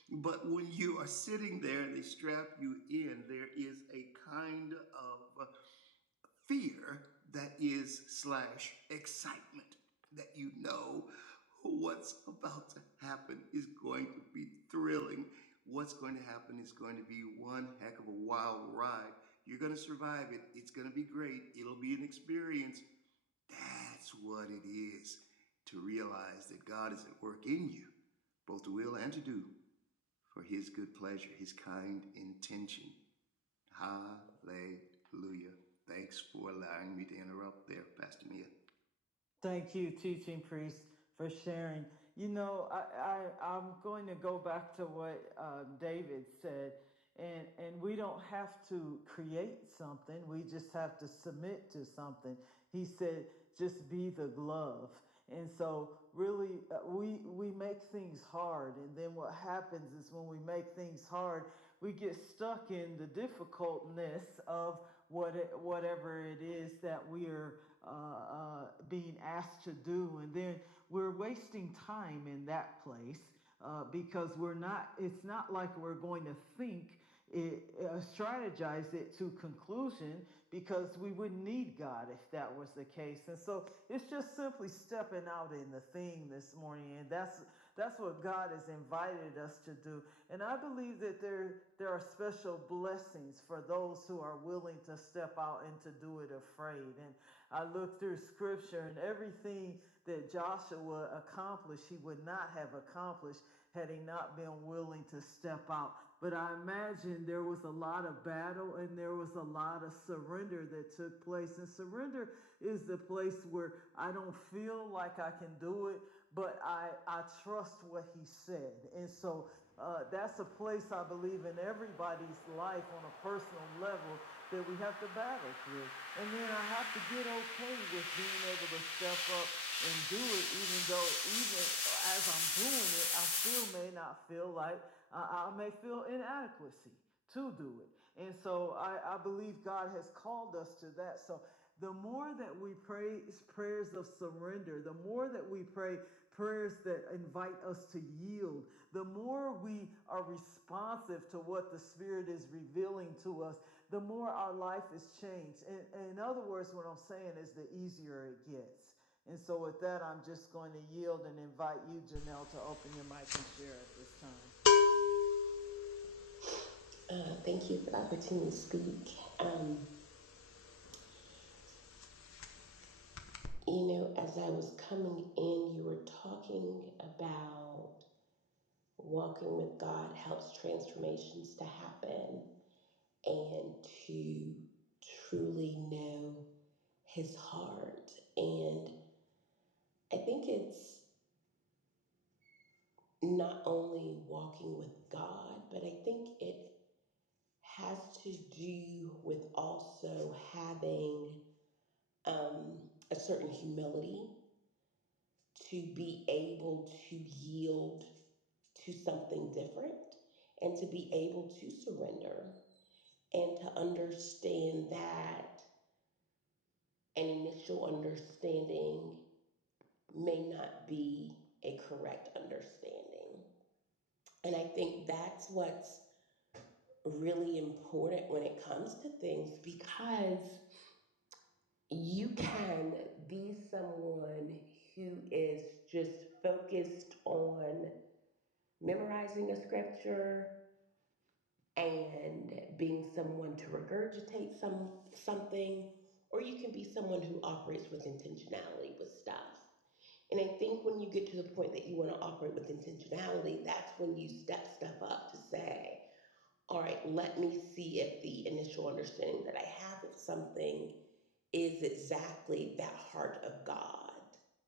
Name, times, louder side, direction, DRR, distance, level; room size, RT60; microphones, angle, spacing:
voice 1, 0.0-5.9 6.5-7.0 7.2-9.7 10.1-12.6 13.0-19.1 19.5-22.8 23.5-25.2 25.7-27.9 28.5-29.5 30.4-32.9 33.7-34.8 35.1-35.5 35.9-38.5, right 4 dB, 70° right, 9 dB, 0.6 m, -43 dB
voice 2, 39.4-40.8 41.2-46.8 47.2-136.9 137.3-158.9 159.3-164.5, right 1 dB, 5° right, 4 dB, 0.4 m, -44 dB
sound 1, 121.6-133.6, left 3 dB, 30° left, 4.1 m, -40 dB
sound 2, 162.2-162.4 162.7-171.3 171.5-171.8 172.0-172.9 173.1-173.5, left 6 dB, 65° left, 0.9 m, -34 dB
voice 3, 166.4-166.7 167.1-169.8 171.1-171.7 173.7-177.9 179.0-182.4 183.2-184.6 185.0-186.4 187.1-188.9 190.1-191.0 193.2-196.5 197.6-201.4 202.2-204.3 205.6-208.1 208.8-209.9 210.6-212.5 213.3-215.5 217.1-219.2 220.1-221.3 221.6-223.4 224.4-226.0 226.5-226.7 227.0-230.9 231.9-234.6 234.9-236.1 236.4-237.9 238.8-240.5 241.8-245.8 246.3-249.5 250.0-256.0 256.7-260.9 261.5-264.2, right 2 dB, 35° right, 5 dB, 1.3 m, -40 dB
14.5 x 5.2 x 5.9 m, 0.83 s
head